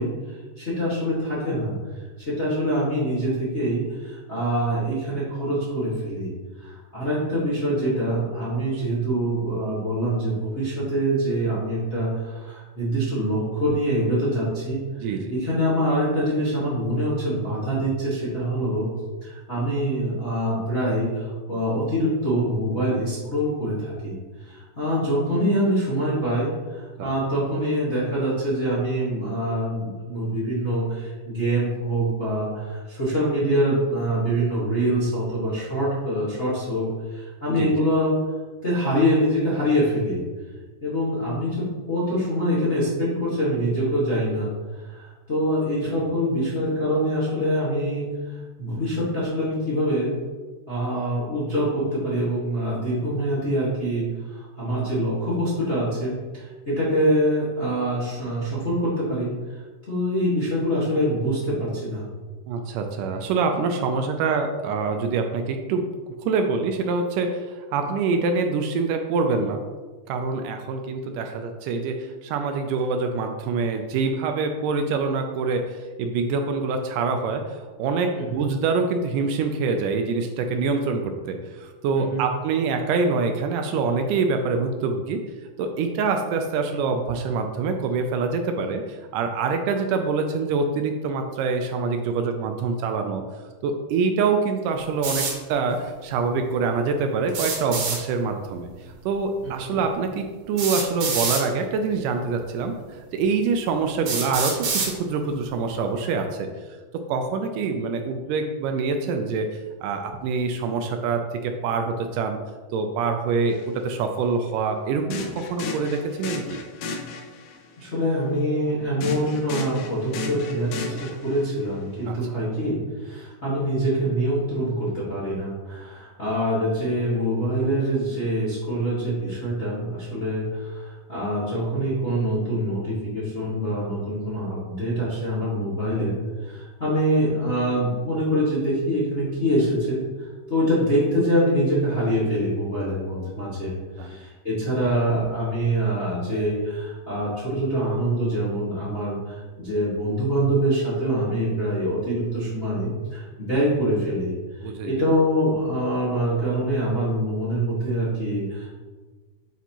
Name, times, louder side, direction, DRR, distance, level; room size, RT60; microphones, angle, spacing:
voice 1, 0.0-1.7 2.3-6.3 6.6-18.9 19.2-24.1 24.4-38.1 38.6-40.2 40.8-50.1 50.7-59.6 59.9-62.1 78.1-78.5 81.9-82.2 117.8-140.0 140.5-154.3 154.6-158.7, equal, 35° left, -10 dB, 1.2 m, -25 dB
voice 2, 15.0-15.3 27.0-27.1 37.5-37.9 62.5-65.9 66.2-69.6 70.1-85.2 85.6-93.2 93.6-106.5 106.9-112.4 112.7-116.6 122.1-122.2 144.0-144.1 154.6-155.1, right 4 dB, 80° right, 5 dB, 2.0 m, -25 dB
sound 1, 95.0-95.4 97.3-98.0 99.4-99.5 100.6-101.4 102.4-102.5 103.2-103.3 104.1-104.9, right 4 dB, 65° right, 2.2 m, -26 dB
sound 2, 113.5-113.7 115.1-117.6 119.0-121.6, left 4 dB, 70° left, 2.0 m, -34 dB
8.2 x 4.5 x 2.9 m, 1.3 s
omnidirectional pair, 3.9 m